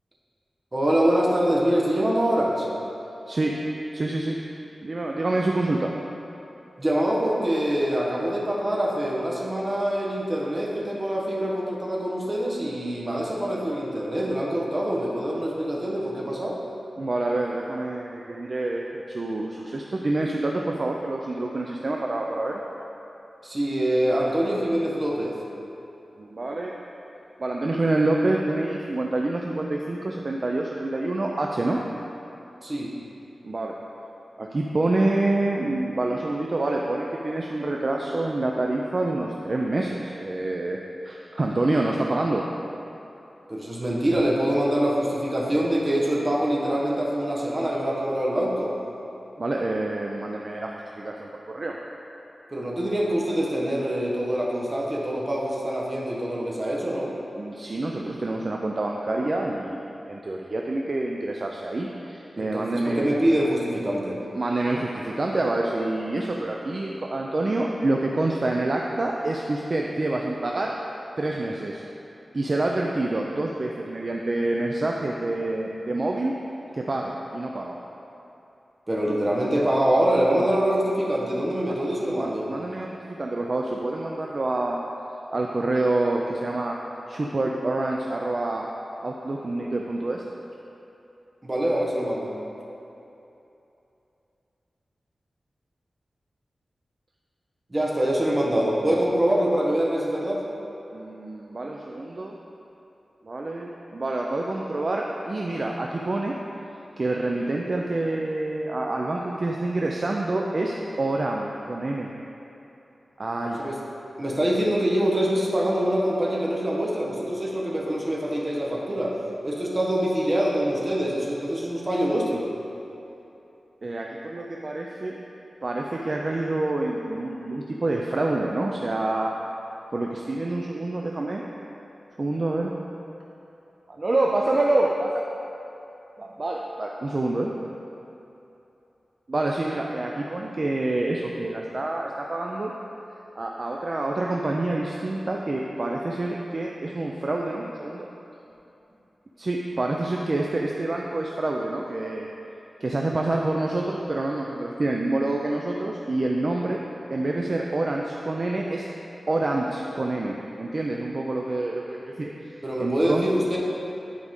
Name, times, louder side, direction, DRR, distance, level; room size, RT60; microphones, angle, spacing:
voice 1, 0.7-2.7 6.8-16.6 23.4-25.4 32.6-32.9 43.5-48.7 52.5-57.1 62.4-64.2 78.9-82.5 91.4-92.3 97.7-100.4 113.6-113.8 114.2-119.2 119.4-122.4 162.6-163.6, right 1 dB, 25° right, -4 dB, 1.2 m, -24 dB
voice 2, 3.3-3.6 3.9-4.4 4.8-5.9 17.0-22.6 26.2-26.8 27.4-31.8 33.4-33.8 34.4-42.4 49.4-51.8 57.3-63.1 64.3-70.7 71.2-71.8 72.3-76.3 76.7-77.8 81.7-81.8 82.1-82.9 83.2-84.8 85.3-86.8 87.1-88.6 89.0-90.2 100.9-102.4 103.2-106.3 107.0-112.1 113.2-113.6 123.8-125.2 125.6-129.3 129.9-131.4 132.2-132.7 133.9-135.3 136.2-137.5 139.3-142.7 143.4-148.1 149.4-152.3 152.8-156.8 157.1-158.9 159.3-162.5 162.8-163.2, right 2 dB, 45° right, -1 dB, 0.4 m, -27 dB
10.5 x 4.7 x 3.6 m, 2.9 s
wide cardioid pair, 105°, 0 cm